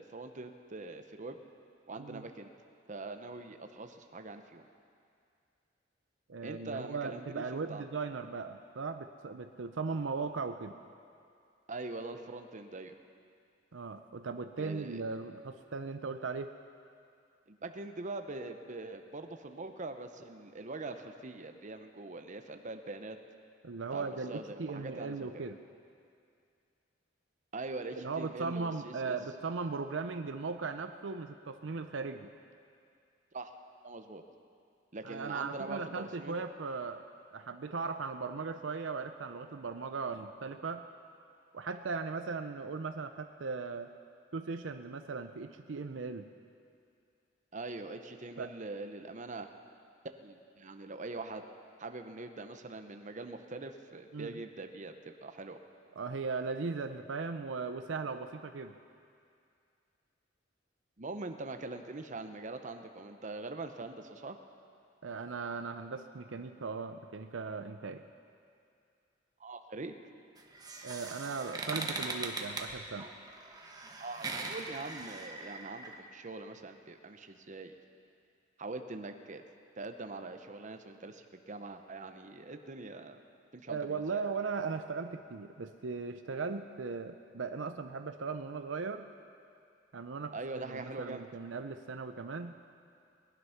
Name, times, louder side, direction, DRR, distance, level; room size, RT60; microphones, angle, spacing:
voice 1, 0.0-1.4 1.9-2.5 2.9-4.7 6.4-7.8 11.7-12.9 14.6-15.0 17.5-23.2 23.9-25.4 27.5-29.2 33.3-33.5 33.8-34.2 34.9-36.4 47.5-49.5 50.2-51.4 51.8-55.6 61.0-64.4 69.4-70.0 74.0-77.7 78.6-79.4 79.8-83.2 83.5-84.2 90.3-91.2, right 3 dB, 40° right, 7 dB, 0.8 m, -43 dB
voice 2, 6.3-10.8 13.7-16.5 23.6-25.6 28.0-32.3 35.0-37.0 37.3-40.9 41.5-43.9 44.3-46.3 48.4-48.5 54.1-54.4 56.0-58.7 65.0-68.0 70.8-73.1 83.7-89.1 89.9-92.5, right 4 dB, 75° right, 8 dB, 0.6 m, -38 dB
sound 1, 70.4-75.9, right 3 dB, 20° right, 1.2 m, -40 dB
19.5 x 11.5 x 5.8 m, 2.4 s
head